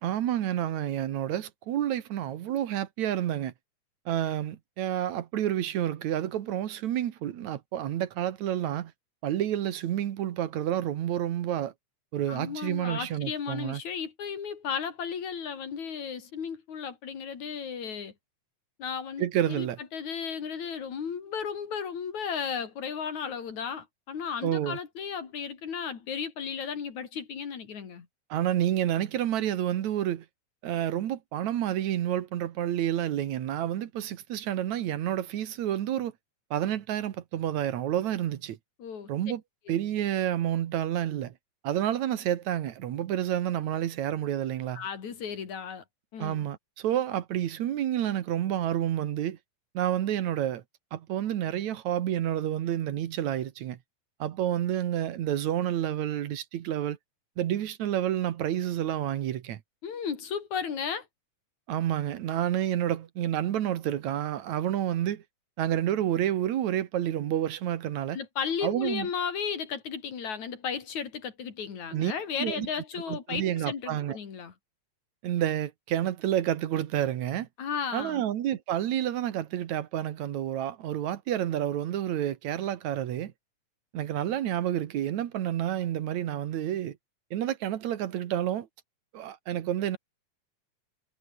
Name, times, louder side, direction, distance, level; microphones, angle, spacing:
voice 1, 0.0-3.5 4.1-8.9 9.2-11.7 12.1-13.8 19.2-19.8 24.4-24.8 28.3-30.3 30.6-36.1 36.5-38.6 39.1-39.4 39.7-41.3 41.6-44.8 46.2-49.4 49.7-50.6 50.9-53.8 54.2-57.0 57.4-59.6 61.7-65.2 65.6-68.2 68.6-69.1 71.9-72.1 72.4-72.7 73.1-74.2 75.2-77.5 77.9-83.3 83.9-87.0 87.3-88.7 89.1-90.0, right 11 dB, 75° right, 2.6 m, -29 dB
voice 2, 12.3-18.1 18.8-28.1 38.8-39.1 39.7-39.8 44.8-45.8 46.1-46.5 59.8-61.1 68.1-74.5 77.6-78.3, left 7 dB, 75° left, 4.3 m, -34 dB
omnidirectional pair, 3.4 m